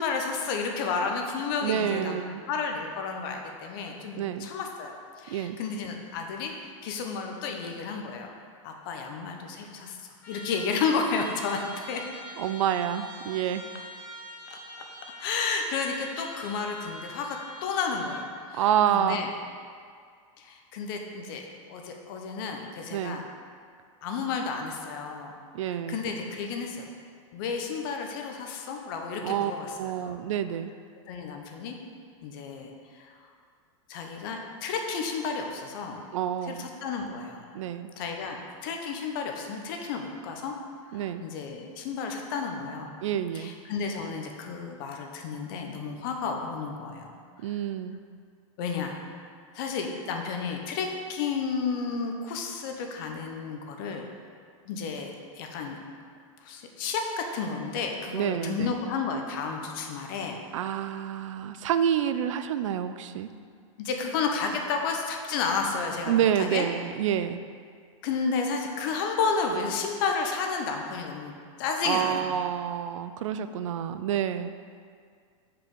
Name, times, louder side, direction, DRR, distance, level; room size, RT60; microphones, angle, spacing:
voice 1, 0.0-2.2 2.5-8.3 8.6-10.0 10.3-11.6 11.9-12.0 14.5-14.6 15.2-19.3 20.4-21.4 21.7-23.2 24.0-25.4 25.7-26.9 27.3-30.2 31.1-31.8 32.2-33.1 33.9-36.0 36.5-37.5 38.0-40.5 40.9-43.0 43.3-47.2 48.6-49.0 49.5-54.1 54.7-55.8 56.4-60.4 63.8-66.6 68.0-71.3 71.6-72.3, left 5 dB, 40° left, 3 dB, 0.8 m, -32 dB
voice 2, 1.6-2.4 4.2-4.5 5.3-5.6 12.4-13.6 18.6-19.2 22.9-23.2 25.5-26.0 29.2-29.5 29.8-30.7 36.1-36.7 37.5-37.9 40.9-41.2 43.0-43.5 47.4-48.0 58.1-58.8 60.5-63.3 66.1-67.4 71.8-74.5, right 10 dB, 70° right, 11 dB, 0.4 m, -28 dB
Trumpet, 10.2-18.3, left 1 dB, 10° left, 1.6 m, -44 dB
5.8 x 5.0 x 5.3 m, 2.1 s
supercardioid pair, 165°, 17 cm